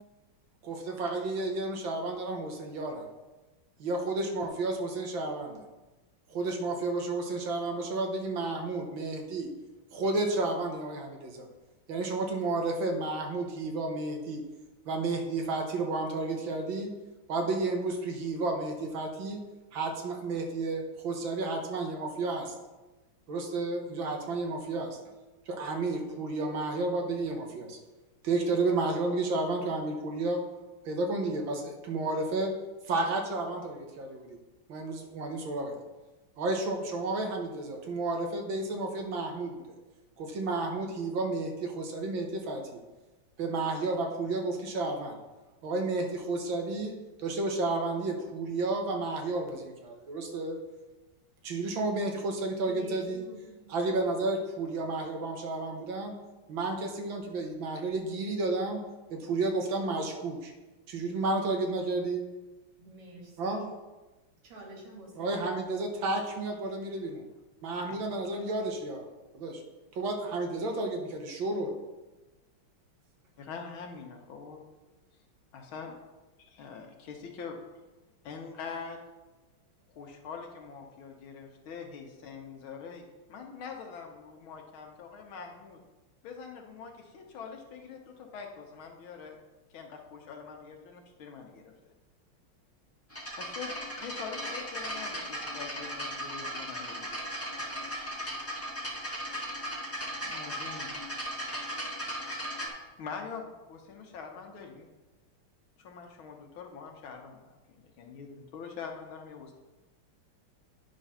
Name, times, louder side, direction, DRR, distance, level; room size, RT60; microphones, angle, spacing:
voice 1, 0.6-3.1 3.8-5.6 6.3-9.5 9.9-11.5 11.9-14.4 14.9-16.9 17.3-19.4 19.7-22.5 23.3-25.0 25.5-27.8 28.2-30.4 30.8-32.5 32.9-34.4 34.7-35.7 36.4-39.5 40.2-42.8 43.4-45.2 45.6-50.6 51.4-53.2 53.7-56.2 56.5-58.8 59.1-60.5 60.9-62.2 63.4-63.6 65.2-67.3 67.6-69.1 69.3-69.6 69.9-71.7, right 2 dB, 65° right, 2 dB, 1.8 m, -31 dB
voice 2, 52.7-53.7 62.8-63.7 64.4-65.5, right 2 dB, 85° right, -2 dB, 3.0 m, -48 dB
voice 3, 73.4-74.6 75.5-75.9 76.4-77.8 78.2-79.0 79.9-83.0 83.3-85.8 86.2-89.3 89.7-91.9 93.4-93.7 94.0-97.2 100.2-100.9 102.7-104.9 105.8-109.5, left 5 dB, 70° left, 3 dB, 1.7 m, -44 dB
sound 1, 93.1-102.7, equal, 10° left, 1.3 m, -37 dB
9.9 x 3.8 x 5.6 m, 1.1 s
omnidirectional pair, 2.4 m